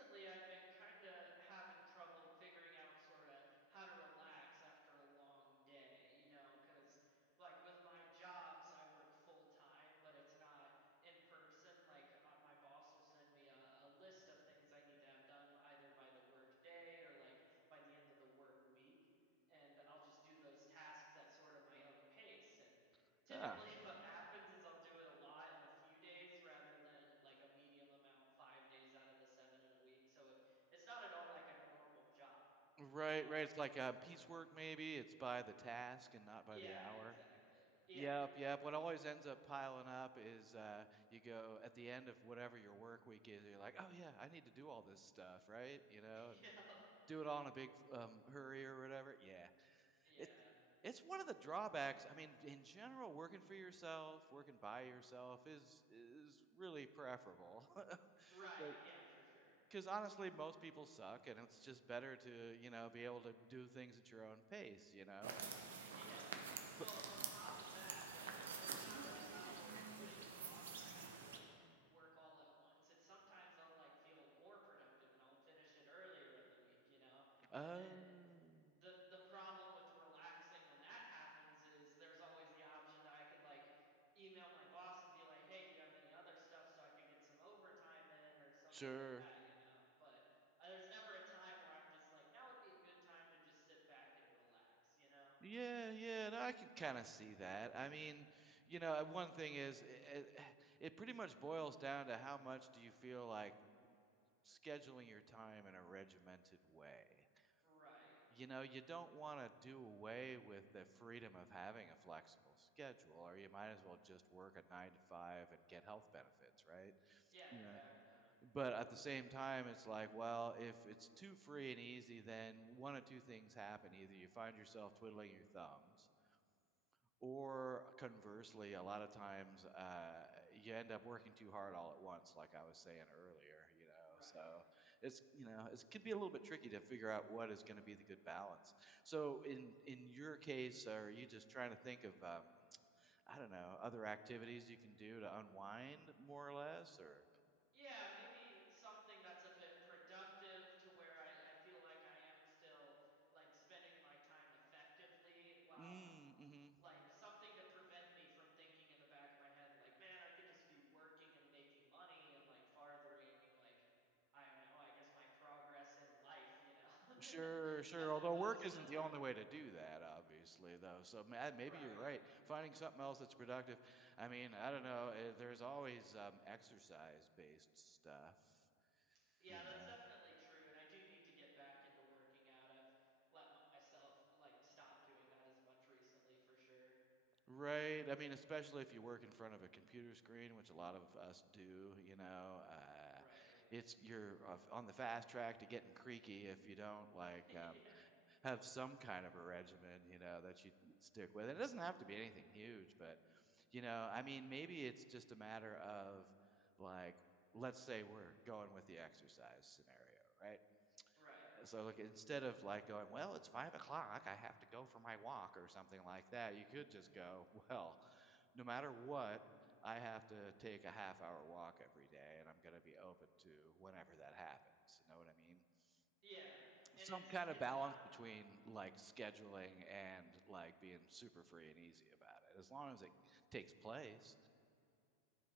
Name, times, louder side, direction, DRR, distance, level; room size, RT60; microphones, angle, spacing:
voice 1, 0.0-10.7 11.0-18.9 19.5-22.8 23.3-32.5 33.1-33.4 36.5-38.2 46.1-46.8 47.1-47.3 50.0-50.5 58.3-59.6 65.5-78.0 78.8-83.9 84.2-90.2 90.6-95.3 107.6-108.2 117.3-118.2 134.1-134.5 147.7-156.1 156.8-163.7 164.3-167.3 167.6-169.1 171.6-172.1 179.4-182.8 183.3-187.0 193.2-193.6 197.3-197.9 211.2-211.5 226.2-226.7 226.9-227.9, right 2 dB, 45° right, -6 dB, 1.9 m, -61 dB
voice 2, 32.8-37.1 37.9-46.4 47.1-49.9 50.2-50.3 50.8-58.7 59.7-65.3 77.5-78.8 88.7-89.2 95.4-103.5 104.4-107.5 108.4-117.2 117.5-117.8 118.4-126.1 127.2-142.5 143.0-147.2 155.8-156.7 167.2-178.3 179.5-179.9 187.5-198.1 198.4-203.4 203.7-206.3 206.8-207.1 207.5-210.6 211.6-219.4 219.8-224.6 224.9-225.6 227.0-234.5, right 5 dB, 15° right, 13 dB, 0.3 m, -51 dB
sound 1, 65.2-71.4, right 5 dB, 70° right, 0.7 m, -50 dB
10.5 x 4.7 x 4.8 m, 2.5 s
figure-of-eight pair, 90°, 0 cm